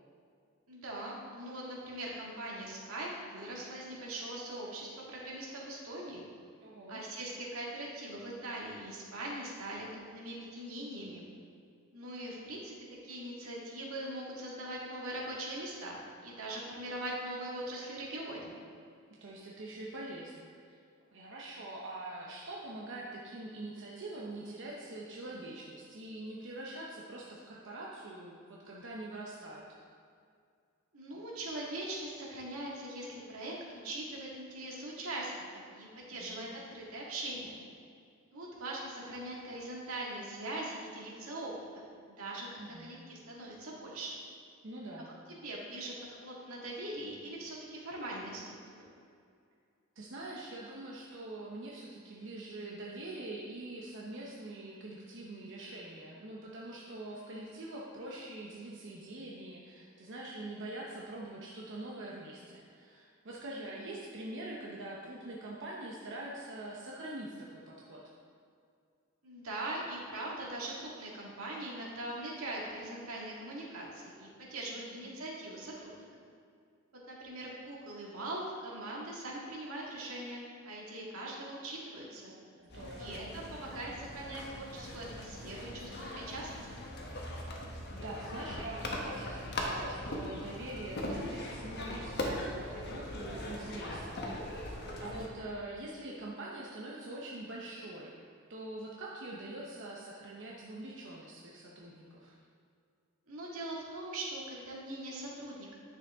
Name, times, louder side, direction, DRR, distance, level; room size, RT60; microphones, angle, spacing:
voice 1, 0.7-6.2 6.9-11.2 11.9-12.7 13.0-18.5 30.9-37.6 38.3-41.9 42.2-42.5 42.8-44.1 45.4-48.8 69.2-75.9 77.1-82.3 83.0-86.7 103.3-105.8, right 1 dB, 90° right, -4 dB, 1.9 m, -41 dB
voice 2, 6.6-7.0 19.2-20.8 21.1-29.7 36.1-36.4 42.6-42.9 44.6-45.1 50.0-68.0 74.9-75.2 82.6-83.2 87.9-98.2 98.5-102.3, right 1 dB, 60° right, -4 dB, 0.9 m, -44 dB
sound 1, 82.7-95.3, left 1 dB, 50° left, 1.1 m, -40 dB
9.6 x 6.6 x 3.6 m, 2.3 s
head